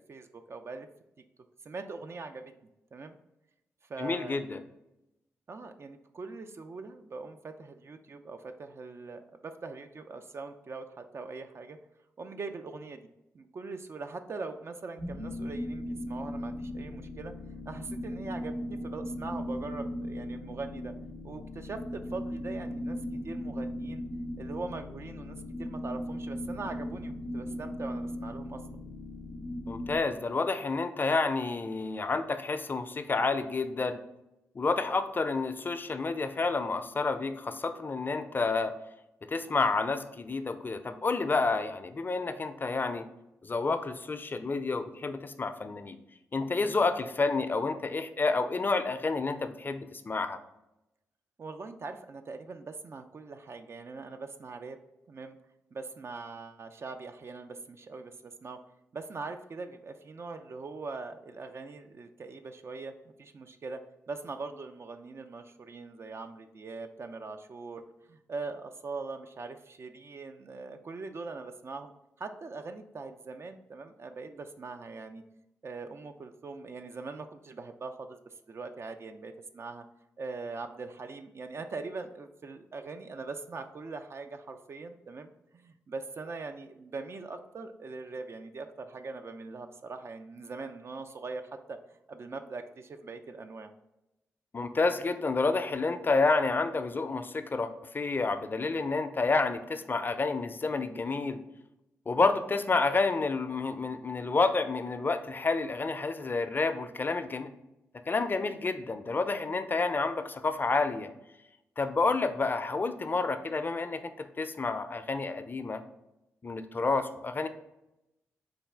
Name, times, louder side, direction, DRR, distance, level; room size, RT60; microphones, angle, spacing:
voice 1, 0.1-0.9 1.6-2.5 2.9-3.2 3.9-4.4 5.5-11.8 12.2-13.1 13.3-17.3 17.7-20.9 21.2-23.0 23.2-24.0 24.4-28.8 51.4-54.8 55.1-55.4 55.7-58.6 58.9-63.8 64.1-71.9 72.2-75.2 75.6-78.2 78.5-79.8 80.2-93.7, right 3 dB, 50° right, 7 dB, 0.4 m, -42 dB
voice 2, 4.0-4.6 29.7-34.0 34.6-38.7 39.3-43.1 43.4-46.0 46.3-50.4 94.5-101.4 102.1-107.5 108.1-111.1 111.8-115.8 116.4-117.5, left 3 dB, 35° left, 9 dB, 0.4 m, -29 dB
sound 1, 15.0-30.0, left 1 dB, 65° right, 1.1 m, -38 dB
3.9 x 2.4 x 3.4 m, 0.89 s
supercardioid pair, 45°, 6 cm